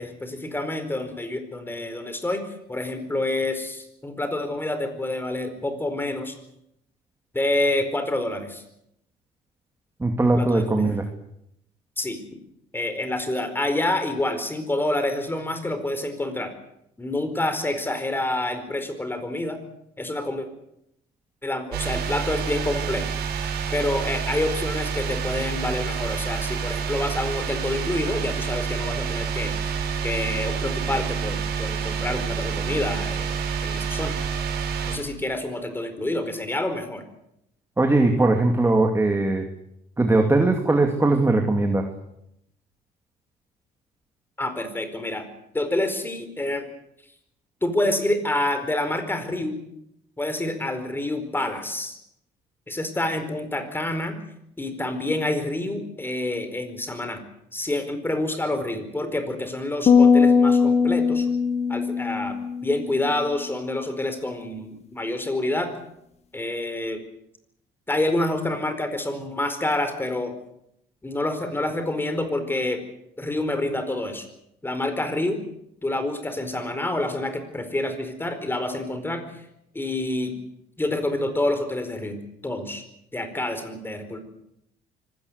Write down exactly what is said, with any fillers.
específicamente donde, yo- donde, donde estoy, por ejemplo, es un plato de comida te puede valer poco menos de cuatro dólares. Un Un plato plato de de comida. comida. Sí, eh, en la ciudad. Allá igual, cinco dólares es lo más que lo puedes encontrar. Nunca se exagera el precio por la comida. Es una comida, o sea, el plato es bien completo. Pero eh, hay opciones que te pueden valer mejor. O sea, si por ejemplo vas a un hotel todo incluido, ya tú sabes que no vas a tener que, que preocuparte por, por comprar un plato de comida eh, en esa zona. No sé si quieras un hotel todo incluido, que sería lo mejor. Oye, y por ejemplo, eh, de hoteles, ¿cuáles, cuáles me recomiendas? Ah, perfecto. Mira, de hoteles sí. eh, Tú puedes ir a, de la marca Riu, puedes ir al Riu Palace. Ese está en Punta Cana y también hay Riu eh, en Samaná. Siempre busca los Riu. ¿Por qué? Porque son los hoteles más completos, al- ah, bien cuidados, son de los hoteles con mayor seguridad. Eh, Hay algunas otras marcas que son más caras, pero no, los- no las recomiendo porque Riu me brinda todo eso. La marca Riu, tú la buscas en Samaná o la zona que prefieras visitar y la vas a encontrar. Y yo te recomiendo todos los hoteles de Riu, todos, de acá, de, San- de República.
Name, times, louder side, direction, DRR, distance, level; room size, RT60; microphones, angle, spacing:
voice 1, 0.0-6.3 7.3-8.6 10.3-10.9 12.0-12.2 12.7-16.5 17.0-19.6 20.0-20.5 21.4-23.1 23.7-29.7 30.0-34.1 34.9-37.0 44.4-45.3 45.5-46.7 47.6-49.6 50.2-52.0 52.7-54.2 54.6-57.2 57.5-61.3 61.7-65.7 66.3-67.0 67.9-70.3 71.0-72.8 73.2-74.2 74.6-75.4 75.8-79.5 79.7-80.4 80.8-82.8 83.1-84.2, left 1 dB, 10° left, 9 dB, 4.6 m, -27 dB
voice 2, 10.0-11.1 37.8-39.5 40.0-41.9, right 2 dB, 15° right, 4 dB, 2.6 m, -20 dB
sound 1, 21.7-35.0, right 6 dB, 75° right, 5.0 m, -28 dB
sound 2, 59.9-63.3, left 5 dB, 40° left, 1.8 m, -19 dB
24.5 x 17.5 x 8.2 m, 0.79 s
cardioid pair, 110°, 17 cm